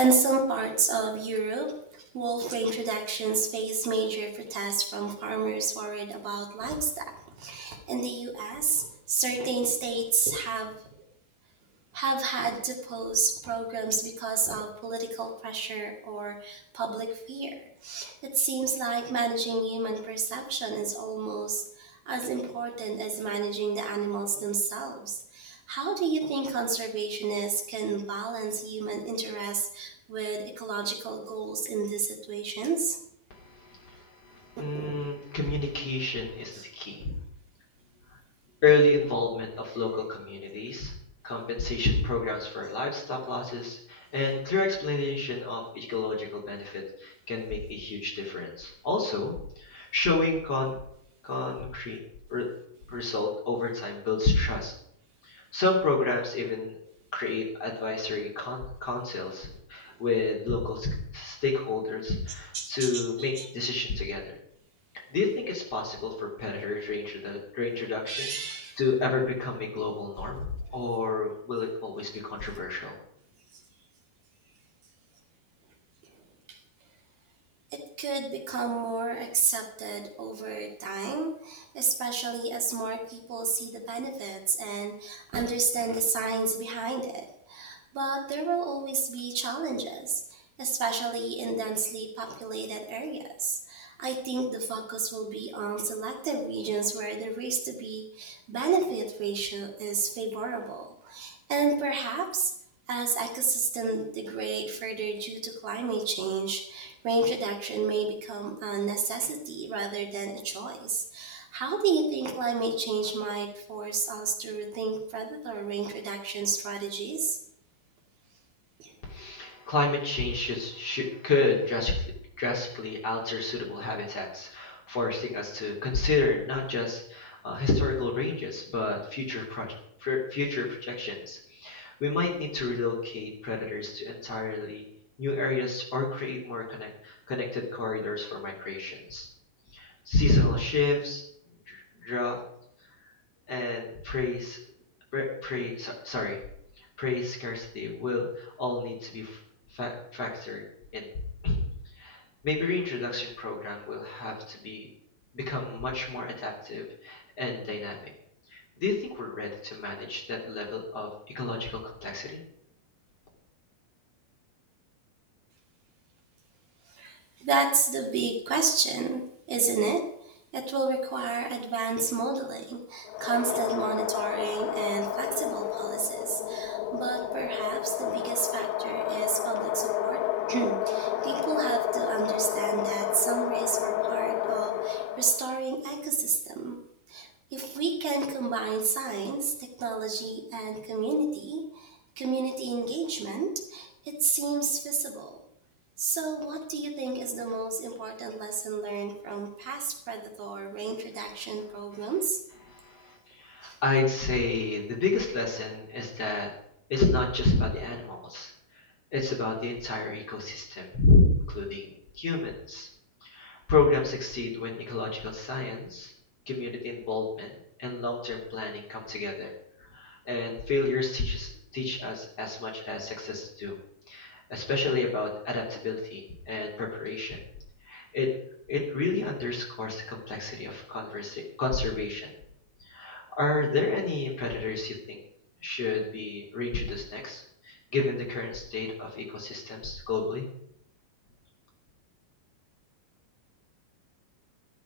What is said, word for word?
In some parts of Europe, wolf reintroductions face major protests from farmers worried about livestock. In the U S, certain states have have had to pause programs because of political pressure or public fear. It seems like managing human perception is almost as important as managing the animals themselves. How do you think conservationists can balance human interests with ecological goals in these situations? Mm, communication is the key. Early involvement of local communities, compensation programs for livestock losses, and clear explanation of ecological benefit can make a huge difference. Also, showing con- concrete re- result over time builds trust. Some programs even create advisory con- councils with local s- stakeholders to make decisions together. Do you think it's possible for predator reintrodu- reintroduction to ever become a global norm, or will it always be controversial? It could become more accepted over time, especially as more people see the benefits and understand the science behind it. But there will always be challenges, especially in densely populated areas. I think the focus will be on selected regions where the risk to be benefit ratio is favorable. And perhaps as ecosystems degrade further due to climate change, reintroduction may become a necessity rather than a choice. How do you think climate change might force us to rethink predator reintroduction strategies? Climate change should, should, could drastically, drastically alter suitable habitats, forcing us to consider not just uh, historical ranges but future proj- fu- future projections. We might need to relocate predators to entirely new areas or create more connect- connected corridors for migrations. Seasonal shifts, drought, and prey, pre- prey, so- sorry, prey scarcity will all need to be fa- factored in. Maybe reintroduction program will have to be become much more adaptive and dynamic. Do you think we're ready to manage that level of ecological complexity? That's the big question, isn't it? It will require advanced modeling, constant monitoring, and flexible policies. But perhaps the biggest factor is public support. People have to understand that some risks are part of restoring ecosystem. If we can combine science, technology, and community, community engagement, it seems feasible. So, what do you think is the most important lesson learned from past predator reintroduction programs? I'd say the biggest lesson is that it's not just about the animals, it's about the entire ecosystem, including humans. Programs succeed when ecological science, community involvement, and long-term planning come together. And failures teach us, teach us as much as success do, especially about adaptability and preparation. It it really underscores the complexity of conversa- conservation. Are there any predators you think should be reintroduced next, given the current state of ecosystems globally?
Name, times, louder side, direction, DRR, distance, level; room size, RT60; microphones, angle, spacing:
voice 1, 0.0-1.7 1.9-10.7 11.9-17.5 17.8-33.0 34.7-34.9 36.5-36.7 62.5-63.4 68.1-68.8 73.5-73.6 76.5-76.6 77.7-102.5 102.9-117.4 118.8-118.9 166.9-169.2 169.5-180.2 180.5-186.8 187.1-195.3 196.0-202.4 203.6-203.8, right 4 dB, 65° right, 1 dB, 4.0 m, -31 dB
voice 2, 33.3-37.1 38.1-38.2 38.6-40.9 41.2-50.8 51.2-52.0 52.3-52.5 52.9-54.7 55.2-56.8 57.1-64.4 64.9-68.3 68.8-73.0 119.0-122.1 122.4-134.8 135.2-139.3 139.7-141.2 141.7-142.4 143.5-144.6 145.1-146.4 146.8-149.4 149.7-150.6 150.9-151.1 151.4-151.6 152.0-154.9 155.3-158.1 158.5-162.4 202.7-206.5 206.9-208.5 209.1-212.9 213.2-216.1 216.5-219.5 219.8-223.7 224.1-227.4 227.9-228.3 228.7-232.3 232.8-235.2 235.6-240.5, left 3 dB, 40° left, -1 dB, 3.6 m, -30 dB
sound 1, 173.1-185.5, left 15 dB, 80° left, 2.0 m, -30 dB
13.0 x 12.5 x 5.0 m, 0.71 s
omnidirectional pair, 4.6 m